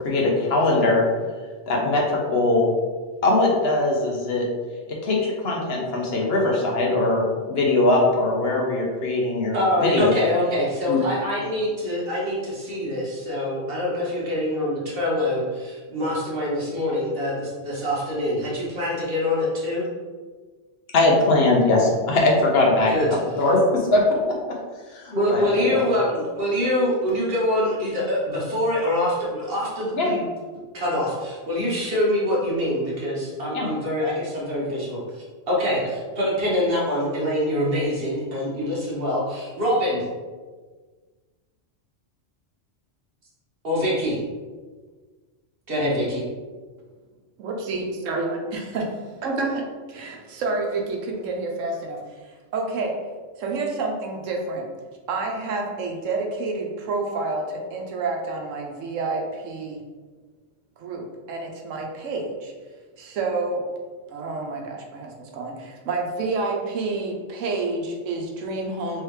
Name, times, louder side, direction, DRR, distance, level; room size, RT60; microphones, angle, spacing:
voice 1, 0.0-1.0 1.7-2.7 3.2-4.5 4.9-10.1 10.9-11.0 20.9-23.0 23.3-24.0 24.9-25.7 29.9-30.1 33.5-33.7, left 2 dB, 60° left, -1 dB, 0.9 m, -21 dB
voice 2, 9.5-19.8 22.9-23.1 25.1-30.2 30.7-35.0 35.5-40.0 43.6-44.2 45.7-46.2, left 1 dB, 50° right, -5 dB, 1.2 m, -25 dB
voice 3, 47.4-48.9 49.2-53.0 53.4-54.6 55.1-59.8 60.8-62.5 63.0-63.6 64.1-69.0, right 3 dB, 85° right, 1 dB, 1.0 m, -29 dB
3.4 x 3.2 x 3.2 m, 1.4 s
omnidirectional pair, 1.3 m